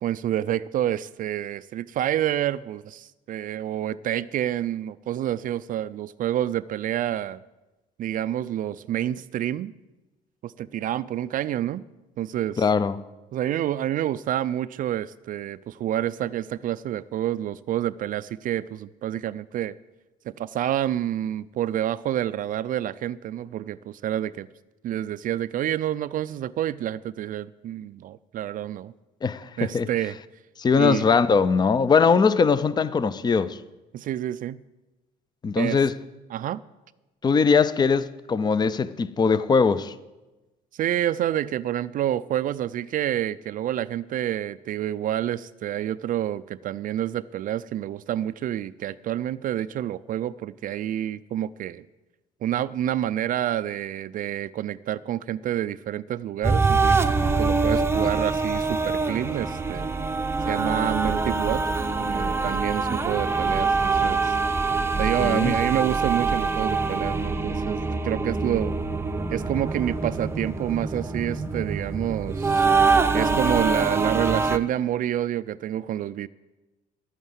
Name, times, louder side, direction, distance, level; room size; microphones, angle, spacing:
voice 1, 0.0-7.4 8.0-9.7 10.4-11.8 12.2-12.6 13.3-19.8 20.4-24.5 24.8-28.9 29.6-30.2 30.8-31.0 33.9-34.6 35.6-35.8 36.3-36.6 40.8-51.9 52.4-57.0 57.4-60.0 60.5-61.6 62.0-64.4 65.0-68.8 69.3-72.7 73.1-76.3, right 11 dB, 55° right, 0.4 m, -28 dB
voice 2, 12.6-13.0 29.2-29.9 30.6-33.6 35.4-35.9 37.2-39.9 65.2-65.5, left 5 dB, 25° left, 0.5 m, -21 dB
sound 1, 56.4-74.6, right 4 dB, 15° right, 0.6 m, -24 dB
11.5 x 9.0 x 8.0 m
cardioid pair, 110°, 17 cm